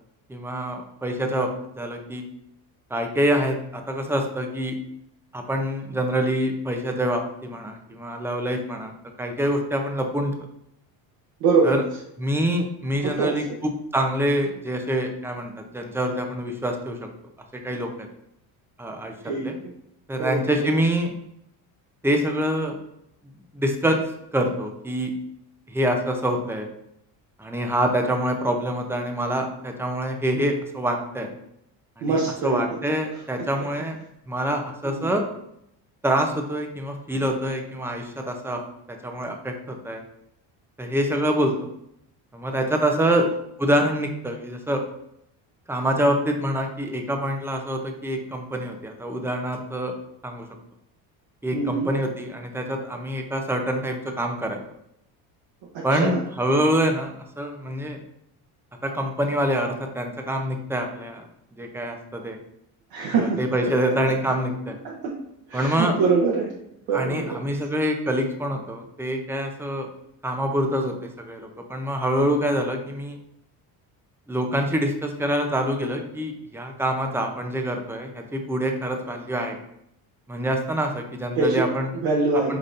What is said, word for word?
किंवा पैशाच्या बाबतीत झालं, की काही-काही आहेत. आता कसं असतं, की आपण जनरली पैशाच्या बाबतीत म्हणा किंवा लव्ह लाईफ म्हणा, तर काही-काही गोष्टी आपण लपवून ठेवतो. तर बरोबरच. मी मी होतं जनरली असं. खूप चांगले जे असे काय म्हणतात, ज्यांच्यावरती आपण विश्वास ठेवू शकतो, असे काही लोक आहेत अ, आयुष्यातले. ठीक आहे. तर हो, हो. त्यांच्याशी मी ते सगळं डिस्कस करतो, की हे असं-असं होतंय आणि हा त्याच्यामुळे प्रॉब्लेम होतोय आणि मला त्याच्यामुळे हे, हे असं वाटतंय आणि मस्त असं एकदम. वाटतंय त्याच्यामुळे मला असं-असं त्रास होतोय किंवा फील होतोय किंवा आयुष्यात असं त्याच्यामुळे अफेक्ट होतंय. तर हे सगळं बोलतो. मग त्याच्यात असं उदाहरण निघतं, की जसं कामाच्या बाबतीत म्हणा, की एका पॉइंटला असं होतं, की एक कंपनी होती. आता उदाहरणार्थ सांगू शकतो, की एक हं, कंपनी हं. होती आणि त्याच्यात आम्ही एका सर्टन टाइपचं काम करायचो. पण अच्छा. हळू-हळू आहे ना, असं म्हणजे आता कंपनीवाले अर्थात त्यांचं काम निघतंय आपल्या जे काही असतं ते. अ, ते पैसे देतात आणि काम निघतंय. पण मग बरोबर आहे. आणि बरोबर आहे. आम्ही सगळे कलीग्स पण होतो. ते काय असं कामापुरतच होते सगळे लोकं. पण मग हळू काय झालं, की मी लोकांशी डिस्कस करायला चालू केलं, की या कामाचा आपण जे करतोय, ह्याची पुढे खरंच व्हॅल्यू आहे का? म्हणजे असतं ना असं, की जनरली याची आपण व्हॅल्यू आहे. आपण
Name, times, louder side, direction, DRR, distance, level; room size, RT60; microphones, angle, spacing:
voice 1, 0.3-1.5 1.8-2.2 2.9-4.7 5.3-8.9 9.2-10.4 11.6-11.8 12.2-17.1 17.5-18.1 18.8-19.1 19.4-19.5 20.1-21.1 22.0-22.8 23.5-24.0 24.3-25.1 25.7-26.7 27.4-31.3 32.0-34.0 34.3-35.2 36.0-38.6 38.9-40.0 40.8-41.7 42.3-43.3 43.6-44.8 45.7-49.9 50.2-50.5 51.4-54.6 55.8-58.0 58.8-61.2 61.5-62.4 63.1-64.8 65.5-65.9 66.9-69.9 70.2-73.2 74.3-79.6 80.3-81.9 82.5-82.6, equal, 5° right, 3 dB, 0.6 m, -26 dB
voice 2, 11.4-11.8 13.0-13.6 19.2-19.7 20.2-20.7 32.0-32.8 34.8-35.1 43.2-43.3 51.5-51.9 55.7-56.2 62.9-63.4 64.8-65.1 65.5-66.5 66.9-67.4 81.3-81.7 82.0-82.6, right 4 dB, 80° right, -3 dB, 1.0 m, -24 dB
5.1 x 4.0 x 2.6 m, 0.77 s
cardioid pair, 100°, 44 cm